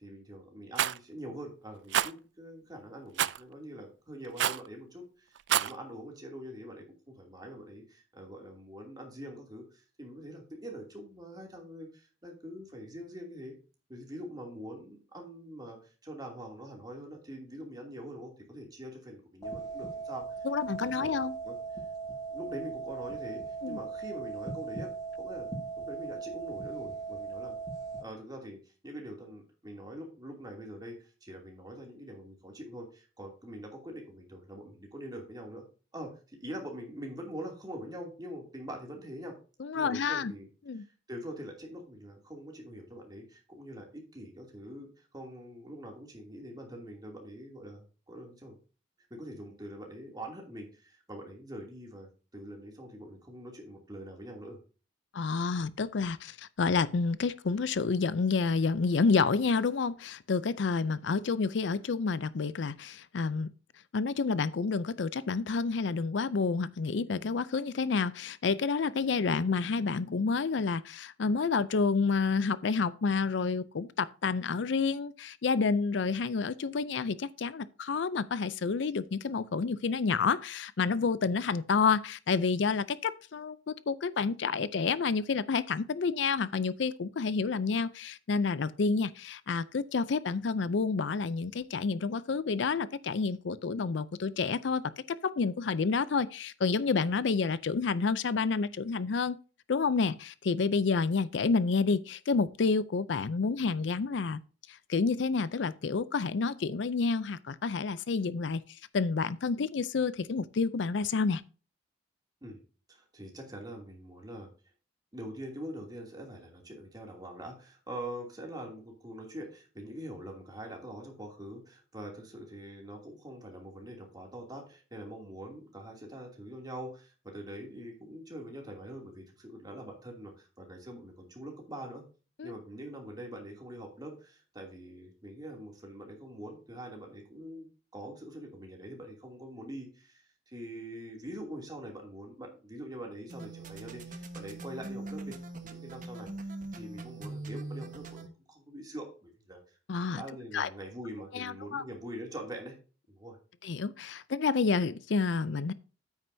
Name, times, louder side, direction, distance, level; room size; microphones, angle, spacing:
voice 1, 0.0-13.5 13.9-20.5 20.8-21.5 22.3-24.9 25.2-25.5 25.8-27.6 28.0-35.6 35.9-39.3 39.7-48.6 49.1-54.6 112.4-112.6 112.9-114.5 115.1-132.0 132.4-145.3 145.6-149.8 150.1-152.7 153.1-153.4, equal, 20° right, 2.7 m, -44 dB
Rattle, 0.8-1.0 1.9-2.1 3.2-3.4 4.4-4.7 5.4-5.7, right 10 dB, 65° right, 0.4 m, -27 dB
sound 1, 19.4-28.0, right 5 dB, 20° left, 5.2 m, -39 dB
voice 2, 20.4-21.3 23.6-23.8 39.6-40.3 40.7-40.8 55.1-63.5 63.9-99.4 99.7-104.4 104.7-108.6 108.9-111.4 132.4-132.5 149.9-150.2 150.5-150.7 151.3-151.8 153.6-155.7, left 4 dB, 70° left, 0.5 m, -29 dB
sound 2, 143.3-148.3, right 2 dB, 45° right, 1.2 m, -41 dB
9.4 x 8.9 x 2.7 m
head